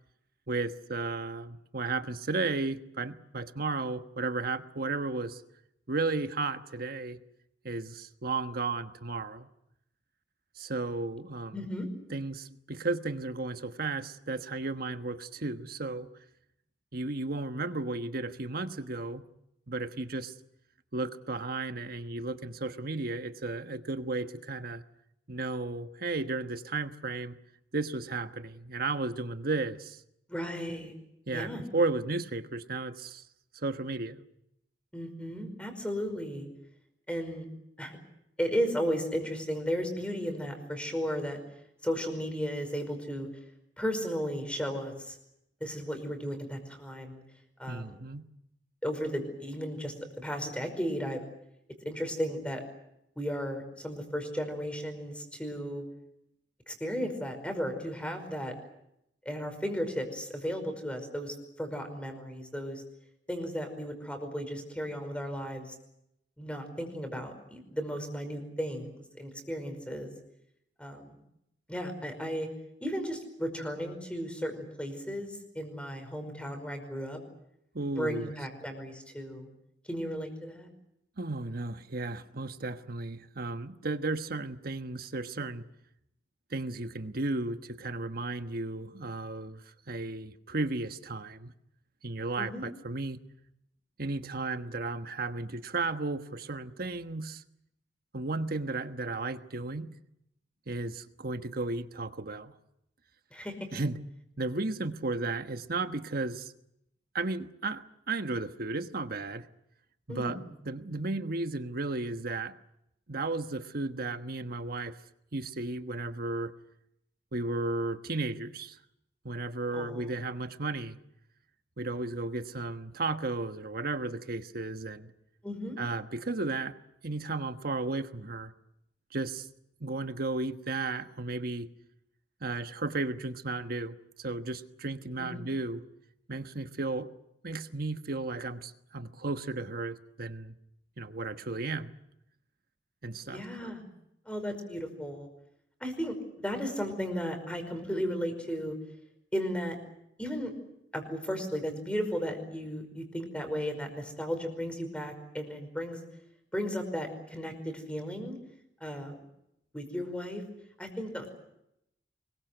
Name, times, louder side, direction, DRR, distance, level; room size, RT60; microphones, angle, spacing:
voice 1, 0.5-5.4 5.9-7.2 7.6-9.5 10.6-11.5 12.1-16.1 16.9-19.2 19.7-20.3 20.9-24.8 25.3-27.4 27.7-30.0 31.3-33.2 33.5-34.2 47.7-48.3 77.7-78.3 81.2-85.7 86.5-91.5 92.0-93.2 94.0-97.4 98.1-99.9 100.7-102.5 103.7-104.0 104.4-106.5 107.1-109.5 110.1-110.4 110.6-112.5 113.1-115.0 115.3-116.5 117.3-118.8 119.2-121.0 121.8-125.1 125.8-126.7 127.0-128.5 129.1-129.5 129.8-131.7 132.4-135.8 136.3-137.1 137.4-140.5 141.0-141.9 143.0-143.7, right 3 dB, 55° right, 9 dB, 1.3 m, -34 dB
voice 2, 11.5-11.9 30.3-30.9 31.3-31.6 34.9-36.5 37.1-37.5 37.8-38.0 38.4-41.4 41.8-43.3 43.8-45.2 45.6-47.2 47.6-48.0 48.8-51.2 51.9-52.6 53.2-55.8 56.7-58.5 59.3-62.8 63.3-65.8 66.4-70.1 70.8-71.1 71.7-72.5 72.8-77.2 78.0-79.5 79.9-80.7 92.4-92.6 103.3-103.5 110.1-110.4 119.7-120.1 125.4-125.8 135.2-135.4 143.2-143.9 144.3-145.3 145.8-148.8 149.3-149.7 150.2-150.5 150.9-156.0 156.5-158.4 158.8-159.2 159.7-160.4 160.8-161.3, equal, 5° left, 6 dB, 5.2 m, -35 dB
25.0 x 22.0 x 8.0 m, 0.79 s
head